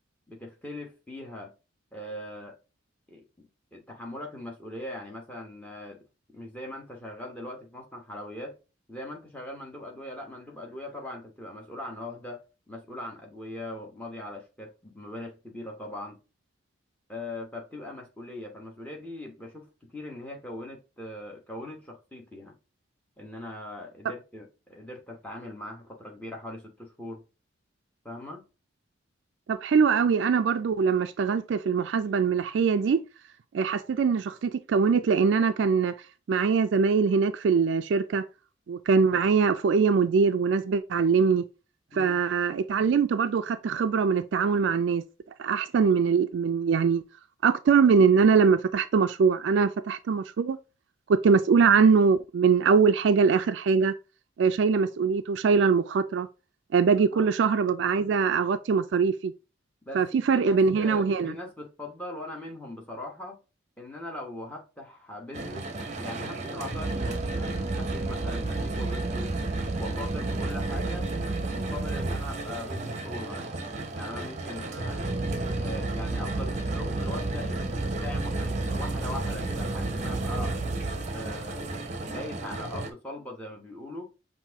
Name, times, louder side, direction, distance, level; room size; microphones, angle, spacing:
voice 1, 0.3-1.5 1.9-2.6 3.1-6.0 6.3-8.5 8.9-12.4 12.7-16.2 17.1-22.6 23.2-27.2 28.0-28.4 41.9-42.2 56.8-57.3 59.8-63.4 63.8-65.7 66.0-69.4 69.7-71.1 71.5-73.6 73.9-75.1 75.6-80.6 81.1-81.6 82.0-84.1, left 1 dB, 5° left, 1.0 m, -40 dB
voice 2, 29.5-33.0 33.5-35.9 36.3-38.2 38.7-41.4 41.9-45.0 45.4-47.0 47.4-50.6 51.1-53.9 54.4-56.3 56.7-59.3 59.9-61.3, right 5 dB, 65° right, 0.3 m, -22 dB
sound 1, 65.3-82.9, right 2 dB, 35° right, 0.7 m, -31 dB
5.7 x 2.6 x 3.4 m
head